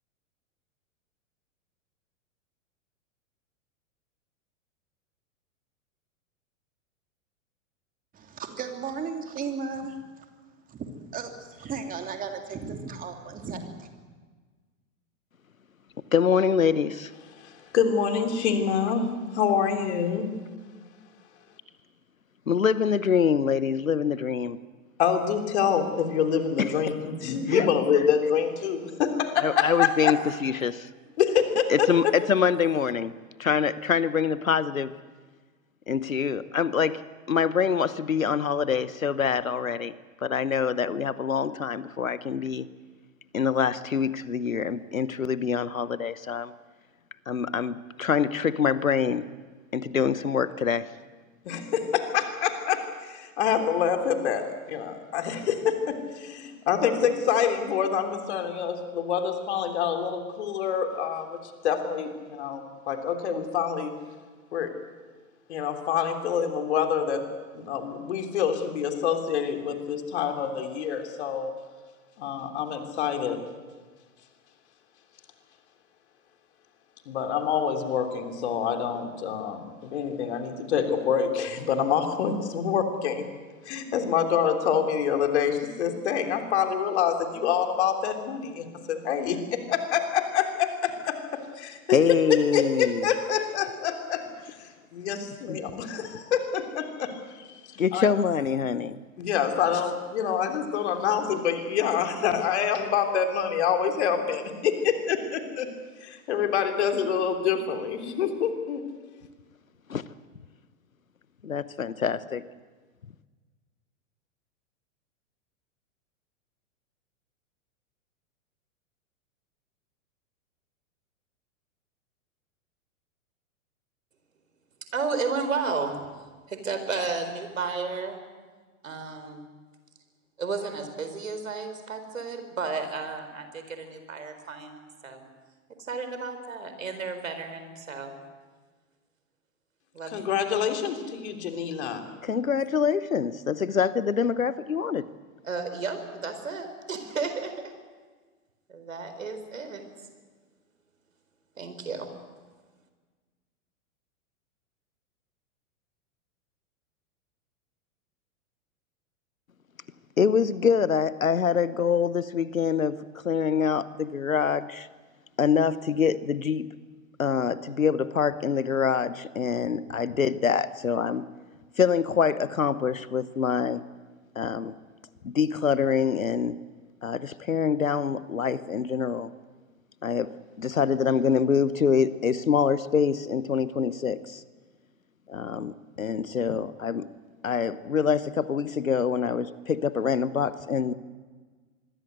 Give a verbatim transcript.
Good morning, Shima. Oh, hang on, I gotta take this call one second. Good morning, ladies. Good morning, Shima. How are you? I'm living the dream, ladies, living the dream. Oh, do tell if you're living the dream. You're gonna live that dream too. I, I was being facetious. It's a it's a Monday morning, trying to trying to bring the positive into you. I'm like, my brain wants to be on holiday so bad already, but I know that we have a long time before I can be in the last two weeks of the year and, and truly be on holiday. So I'm I'm I'm trying to trick my brain into doing some work today. I have to laugh at that, you know. I think it's exciting for us. I'm concerned, you know, the weather's finally got a little cooler, uh, which definitely, you know, like, okay, we finally, we're, you know, finally feeling the weather that, you know, we feel should be associated with this time of the year. So uh, I'm excited. But I'm always working, so I don't, um, if anything, I need to take a break. But I'm always working. As my daughter told me the other day, she says, dang, I finally realized that you all about that money. And I said, hey. Hey. Yes, ma'am. Get your I, money, honey. Yes, I don't, you know, I just don't announce it, but yeah, I am about that money. I always have been. Everybody does it a little differently. That's fantastic. Oh, it went well. Picked up a new buyer. Um, it wasn't as busy as I expected, but um, I did get a new buyer client, so excited about that. And they're a veteran, so love Congratulations it. to you, Janila. Congratulations. That's exactly the demographic you wanted. Uh, yep, that's it. That is it. Thank you. It was good. I, I had a goal this weekend of clearing out the garage enough to get the Jeep uh, to be able to park in the garage, and I did that. So I'm feeling quite accomplished with my um, decluttering and uh, just paring down life in general. I have decided that I'm going to move to a, a smaller space in twenty twenty-six, um, and so I'm. I realized a couple weeks ago when I was picked up a random box in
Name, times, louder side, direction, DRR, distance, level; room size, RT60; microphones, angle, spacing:
voice 1, 8.1-10.3 10.7-13.9, right 5 dB, 20° right, 5 dB, 2.9 m, -35 dB
voice 2, 16.1-17.1 22.5-24.6 26.6-26.7 27.5-27.7 29.4-30.9 31.7-33.1 33.4-34.9 35.9-37.0 37.3-39.9 40.2-42.7 43.3-46.5 47.3-49.3 49.7-50.9 91.9-93.0 95.5-95.6 97.8-99.0 109.9-110.0 111.4-112.5 142.2-145.1 160.2-163.0 163.2-164.9 165.4-166.7 167.2-171.3 171.8-173.8 174.4-174.7 175.2-176.6 177.0-179.3 180.0-184.4 185.3-187.1 187.4-190.9, left 7 dB, 80° left, 18 dB, 1.0 m, -25 dB
voice 3, 17.4-20.3 25.0-30.1 31.2-32.1 51.4-63.9 64.5-64.8 65.5-67.3 67.5-71.5 72.2-73.4 77.0-83.2 83.6-98.1 99.2-105.7 106.0-108.8 140.1-142.0, left 8 dB, 55° left, 6 dB, 3.3 m, -26 dB
voice 4, 124.9-126.0 126.5-128.2 128.8-129.5 130.4-135.3 135.8-138.1 139.9-140.2 145.4-147.7 148.7-149.8 151.6-152.1, right 4 dB, 70° right, 8 dB, 4.4 m, -33 dB
25.5 x 21.5 x 8.0 m, 1.4 s
figure-of-eight pair, 105°, 40 cm